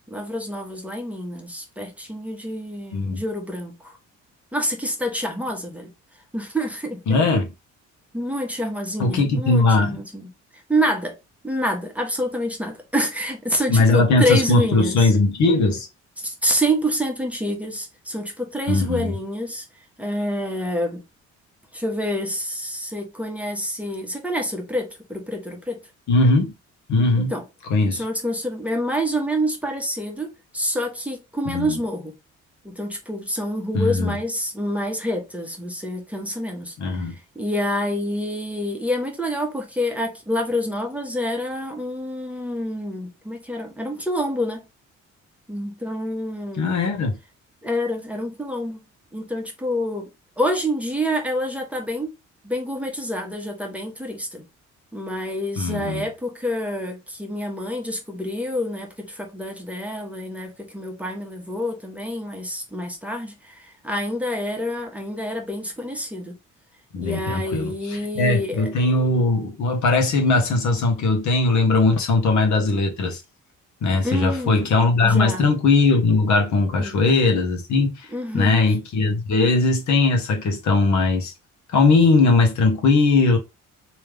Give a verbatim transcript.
Lavras Novas, lá em Minas, pertinho de, de Hum. Ouro Branco. Nossa, que cidade charmosa, velho. É? Muito O que charmosinha, que tem muito lá? charmosinha. Nada, nada, absolutamente nada. São Mas tipo ela tem essas três construções ruínas. antigas? cem por cento antigas. São tipo três Uhum. ruelinhas. É, deixa eu ver. Você conhece. Você conhece Ouro Preto? Ouro Preto, Ouro Preto? Uhum. Uhum. Então, são Conheço. outros que é mais ou menos parecido, só que com menos Uhum. morro. Então, tipo, são ruas Uhum. mais, mais retas, você cansa menos. Uhum. E aí, e é muito legal porque aqui, Lavras Novas era um, como é que era? Era um quilombo, né? Então, Ah, era? era, era um quilombo. Então, tipo, hoje em dia ela já tá bem, bem gourmetizada, já tá bem turista. Mas a Uhum. época que minha mãe descobriu, na época de faculdade dela e na época que meu pai me levou também, mais, mais tarde, ainda era, ainda era bem desconhecido. E Bem tranquilo. É, aí, eu tenho. Parece a sensação que eu tenho, lembra muito São Tomé das Letras, né? Você já foi, que hum, é um lugar mais já. tranquilo, um lugar com cachoeiras, assim, Uhum, né? E que às vezes tem essa questão mais calminha, mais tranquilo.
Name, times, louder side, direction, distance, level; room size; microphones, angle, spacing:
voice 1, 0.1-4.0 4.5-5.9 6.3-7.2 8.1-10.3 10.7-11.2 11.4-15.1 16.2-19.6 20.0-21.0 21.7-25.8 27.2-27.4 27.9-32.1 32.6-44.6 45.5-46.7 47.6-48.8 49.1-50.1 50.4-52.1 52.4-54.4 54.9-66.3 67.0-68.7 74.0-74.7 75.0-75.5 76.8-77.0 78.1-78.6, equal, 5° right, 1.2 m, -27 dB
voice 2, 7.1-7.5 9.0-10.0 13.7-15.9 18.7-19.1 26.1-26.5 26.9-27.3 27.7-28.0 31.4-31.7 33.7-34.2 36.8-37.2 46.6-47.2 55.6-56.0 66.9-73.2 73.8-78.1 78.3-81.3 81.7-83.4, left 3 dB, 70° left, 1.3 m, -19 dB
3.3 x 3.1 x 3.4 m
cardioid pair, 90°, 30 cm